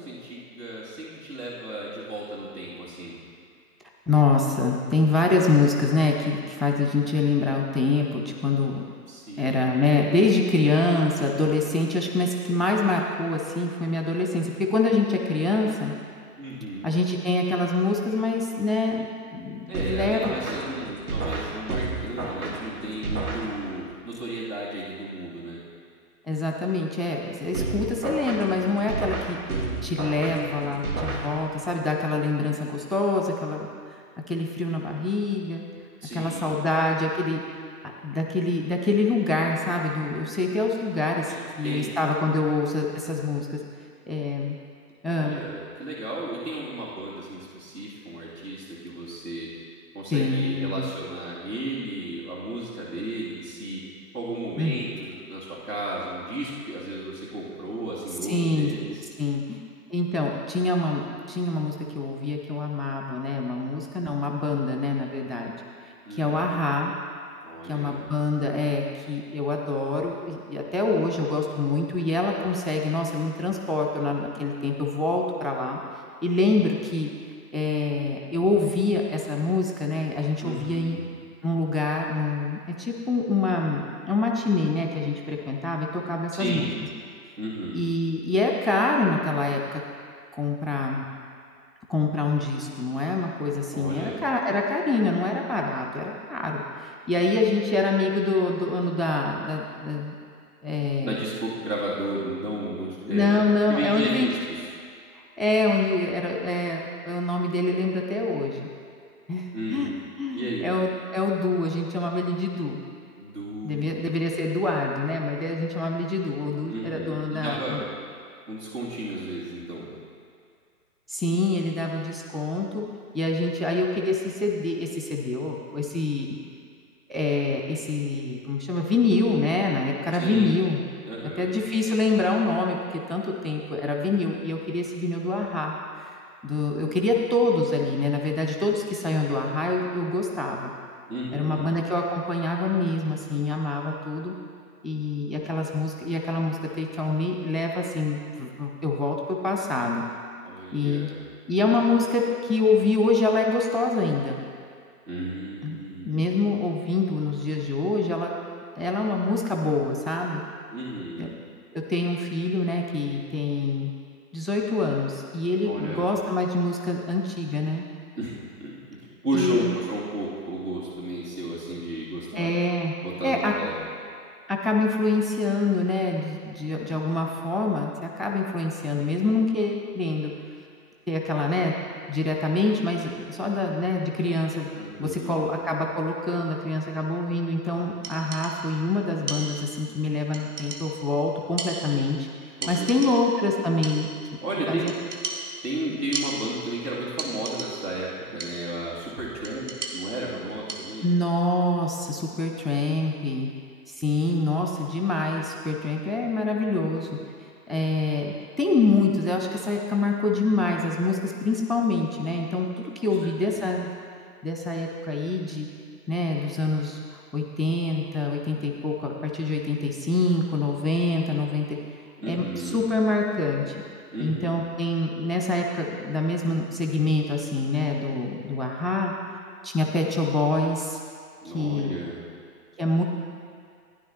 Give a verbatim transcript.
Sempre te leva de volta no tempo, assim? Nossa, tem várias músicas, né, que que faz a gente relembrar o tempo de quando Sim. era, né, desde criança, adolescente, acho que mas que mais marcou, assim, foi minha adolescência, porque quando a gente é criança, a Uhum. gente tem aquelas músicas, mas, né, É, leva aquelas que não talvez não marcando, né, que não tem muito notoriedade aí no mundo, né. Exatamente, é, você escuta, você lembra, mas não é aquela que te leva lá de volta, sabe, dá aquela lembrança gostosa, aquela aquele frio na barriga, aquela Sim. saudade, aquele a daquele daquele lugar, sabe, do eu sei até os lugares que eu Tem estava quando eu ouço essas músicas. Eh hã. Olha, que legal. E tem alguma banda, assim, específica, um artista que você consegue Tem. relacionar ele, a música dele em si, com algum Hum. momento na sua casa, um disco que às vezes você comprou, assim, novo Sim, deles? sim. Então, tinha uma tinha uma música que eu ouvia que eu amava, né, uma música não, uma banda, né, na verdade, que é o Uhum. A-Ha, que é uma Olha. banda é, que eu adoro e e até hoje eu gosto muito e ela consegue nossa, me transporta na naquele tempo, eu volto pra lá e lembro que, eh, eu ouvia essa música, né, a gente ouvia Uhum. em num lugar, num é tipo uma é um matinê, né, que a gente frequentava e tocava essas músicas. Sim. Uhum. E e é caro naquela época comprar comprar um disco, não é uma coisa assim, era Olha. ca era carinho, não era barato, era caro. E aí a gente era amigo do do dono da da da Da eh Discogravadora, não dos Não, eh, que não, é onde vendia ven discos. é onde era é, o nome dele eu lembro até hoje. Uhum. E É o aí? é o Du, a gente chamava ele de Du. Du. Devia deveria ser Eduardo, né, mas daí a gente chamava ele de Du, o Du era Uhum. dono E da da dava um descontinho às vezes, então? Sim, ele dava um desconto e a gente aí eu queria esse CD esse CD, ô, esse, eh, esse como chama? Vinil, né, na época era vinil. Sim. É até Aham. difícil lembrar o nome, porque tanto tempo era vinil, e eu queria esse vinil do A-Ha, do eu queria todos ali, né, na verdade todos que saíam do A-Ha eu eu gostava. Era uma Uhum. banda que eu acompanhava mesmo, assim, amava tudo, e aquelas música e aquela música Take On Me leva, assim, eu volto para o passado. Olha. E e é uma música que ouvir hoje ela é gostosa ainda. Hum. Mesmo ouvindo nos dias de hoje, ela ela é uma música boa, sabe. Uhum. Eu tenho um filho, né, que tem dezoito anos e ele Olha. gosta mais de música antiga, né. Puxou E puxou um pouco o gosto também seu, assim, de gostar, É, voltar é, naquela a época. acaba influenciando, né, de de de alguma forma, você acaba influenciando mesmo não querendo ter aquela, né, diretamente, mas só da né, de criança você colo acaba colocando, a criança acaba ouvindo, então A-Ha foi uma das bandas, assim, que me leva no tempo, eu volto completamente, mas tem Uhum. outras também que que Olha, fazia tem tem tem uma banda também que era muito famosa nessa época, né, a Supertramp, não era famosa também? Nossa, Supertramp, sim, nossa, demais, Supertramp é maravilhoso. Eh, tem muitos, eu acho que essa época marcou demais, as músicas principalmente, né, então tudo que eu Com ouvi dessa certeza. dessa época aí de né, dos anos oitenta, oitenta e pouco, a partir de oitenta e cinco, noventa, noventa é super Uhum. marcante. Então Uhum. tem nessa época da mesma segmento, assim, né, do do A-Ha, tinha Pet Shop Boys, que Olha. que é mu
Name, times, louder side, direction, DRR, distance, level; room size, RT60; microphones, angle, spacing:
voice 1, 0.0-3.2 9.1-9.8 16.4-16.9 19.7-25.6 36.0-36.7 41.3-42.4 45.1-49.6 49.9-53.8 54.1-59.1 66.0-66.4 67.4-68.1 80.4-81.0 86.3-86.7 87.4-87.8 93.7-94.2 101.0-103.4 103.7-104.7 109.5-109.9 110.3-110.7 113.2-113.9 116.7-117.9 118.5-119.9 130.1-130.5 131.0-131.6 141.1-141.7 150.4-151.3 155.1-156.4 160.7-161.3 165.6-166.1 168.2-168.3 168.6-169.0 169.2-172.5 173.0-173.7 184.7-185.4 192.6-193.2 194.4-194.9 195.6-201.1 213.0-213.8 222.2-222.8 224.1-224.5 231.4-232.2, right 1 dB, 90° right, -8 dB, 3.0 m, -33 dB
voice 2, 4.1-8.8 9.4-15.9 16.8-19.1 19.3-20.5 26.3-34.0 34.3-35.6 36.1-37.4 38.0-43.6 44.0-44.6 45.0-45.4 50.1-50.9 54.6-54.8 58.3-58.7 59.2-59.6 59.9-65.5 66.1-66.9 67.6-75.8 76.2-77.1 77.5-81.0 81.4-86.7 87.7-89.8 90.3-91.1 91.9-100.1 100.6-101.2 103.0-104.3 105.1-108.7 109.3-109.9 110.2-112.8 113.6-117.8 121.1-122.9 123.1-126.3 127.1-130.8 131.4-140.7 141.3-144.3 144.8-150.0 150.7-151.1 151.5-154.4 155.6-155.8 156.0-158.3 158.8-160.4 161.2-161.3 161.7-163.9 164.3-167.9 169.3-169.8 172.4-172.9 173.2-173.5 174.5-180.3 181.1-181.7 182.1-184.7 185.0-192.3 192.7-194.1 194.7-194.9 201.0-203.5 203.9-213.9 214.4-215.7 216.1-217.0 217.3-221.8 222.3-223.8 224.2-229.1 229.6-231.0 231.4-231.9 232.8-233.0, left 3 dB, ahead, -2 dB, 0.3 m, -25 dB
sound 1, 19.7-23.9 27.5-31.7, right 3 dB, 70° right, 2.3 m, -31 dB
sound 2, 188.0-188.8 189.3-190.0 190.3-191.2 191.6-192.3 192.6-193.5 193.8-194.4 194.9-196.8 197.2-198.0 198.4-198.9 199.4-201.2, right 3 dB, 50° right, 1.1 m, -36 dB
15.5 x 9.8 x 3.0 m, 2.2 s
figure-of-eight pair, 140°, 46 cm